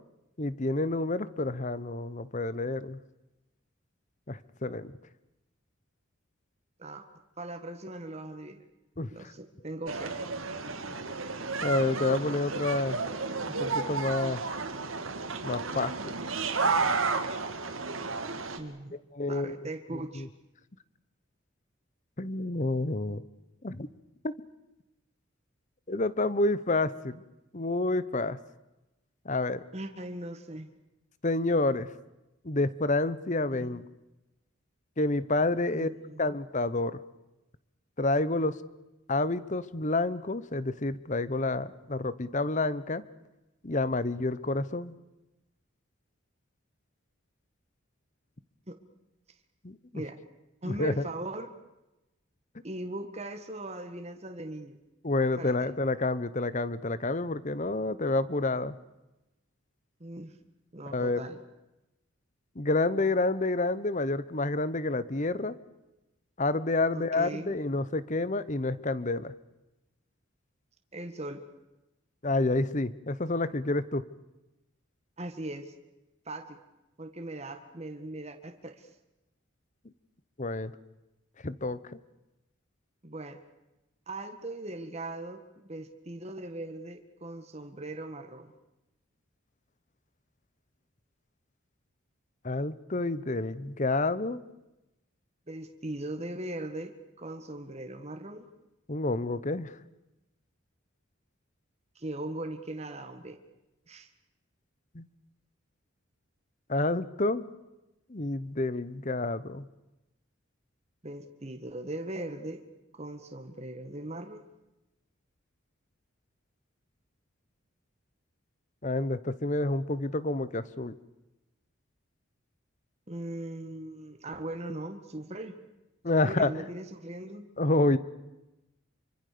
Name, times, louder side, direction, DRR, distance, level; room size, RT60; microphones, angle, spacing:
voice 1, 0.4-3.0 4.3-4.9 9.0-9.3 11.6-13.0 13.6-14.4 15.4-16.1 19.1-19.6 20.1-20.3 22.2-23.2 23.6-23.9 24.2-24.3 25.9-27.2 27.5-28.4 29.2-29.6 31.2-31.9 32.4-33.8 35.0-35.9 36.2-37.0 38.0-38.6 39.1-43.0 43.6-44.9 49.6-50.0 50.7-51.0 55.0-58.8 60.9-61.2 62.6-65.6 66.4-69.3 72.2-74.0 80.4-80.7 81.4-81.8 92.4-94.4 98.9-99.7 104.9-105.1 106.7-107.4 108.1-109.6 118.8-120.9 126.0-126.5 127.6-128.0, left 2 dB, 35° left, 16 dB, 1.0 m, -29 dB
voice 2, 7.4-8.7 9.1-10.2 18.6-19.0 19.3-20.3 29.7-30.7 33.5-33.8 35.7-36.4 48.7-48.8 49.9-50.2 50.6-51.5 52.6-54.8 55.4-55.7 60.0-60.3 60.7-61.4 66.9-67.6 70.9-71.4 75.2-75.7 76.3-76.6 77.0-78.9 83.0-83.4 84.1-88.5 95.5-98.5 102.0-103.4 103.9-104.1 111.0-112.6 112.9-114.4 123.1-125.6 126.1-127.5, right 1 dB, 30° right, 6 dB, 1.8 m, -39 dB
sound 1, 9.9-18.6, right 4 dB, 80° right, 2.5 m, -32 dB
26.5 x 24.5 x 6.9 m, 0.97 s
head